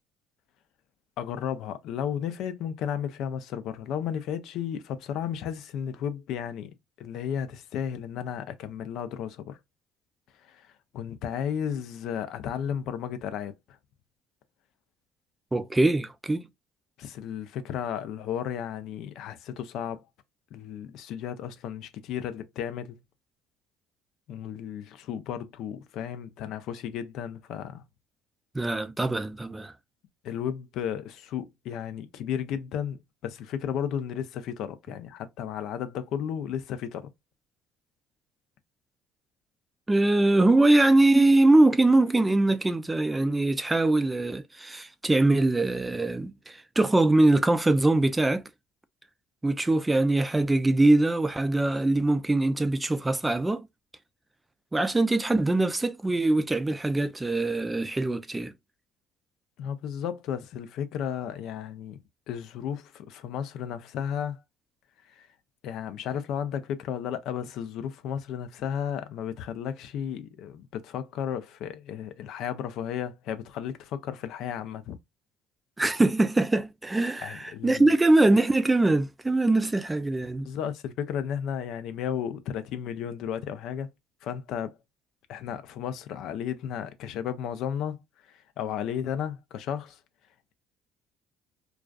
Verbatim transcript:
اجربها، لو نفعت ممكن اعمل فيها ماستر بره، لو ما نفعتش فبصراحة مش حاسس ان الويب يعني اللي هي هتستاهل ان انا اكمل لها دراسة بره. كنت عايز اتعلم برمجة العاب. اوكي اوكي. بس الفكرة الحوار يعني حسيته صعب. الاستوديوهات اصلا مش كتيرة اللي بتعمل، والسوق برضه فاهم تنافسي جدا. لا طبعا طبعا. فالويب السوق يعني كبير جدا، بس الفكرة برضه ان لسه في طلب، يعني حتى مع العدد ده كله لسه في طلب. آه، هو يعني ممكن ممكن انك انت يعني تحاول آه، تعمل آه، تخرج من الكومفورت زون بتاعك، وتشوف يعني حاجة جديدة وحاجة اللي ممكن انت بتشوفها صعبة، وعشان تتحدى نفسك و- وتعمل حاجات آه، حلوة كتير. هو بالظبط، بس الفكرة يعني الظروف في مصر نفسها، يعني مش عارف لو عندك فكرة ولا لأ، بس الظروف في مصر نفسها ما بتخلكش بتفكر في الحياة برفاهية، هي بتخليك تفكر في الحياة عامة. يعني ال... نحن كمان نحن كمان كمان نفس الحاجة يعني. بالظبط، بس الفكرة ان احنا يعني مية وتلاتين مليون دلوقتي او حاجة، فانت احنا في مصر عقليتنا كشباب معظمنا، او عقلية انا كشخص،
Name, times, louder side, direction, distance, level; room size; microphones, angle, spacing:
voice 1, 1.2-9.6 10.4-13.8 17.0-20.0 20.5-23.0 24.3-27.8 30.2-37.1 59.6-62.0 62.3-64.4 65.1-65.3 65.6-75.0 77.2-77.9 80.4-83.9 84.2-84.8 85.3-90.0, left 8 dB, 70° left, 0.4 m, -34 dB
voice 2, 15.5-16.4 28.5-29.7 39.9-48.5 49.4-53.7 54.7-58.5 75.8-80.5, right 2 dB, 15° right, 0.4 m, -22 dB
2.4 x 2.3 x 2.2 m
supercardioid pair, 80°, 0 cm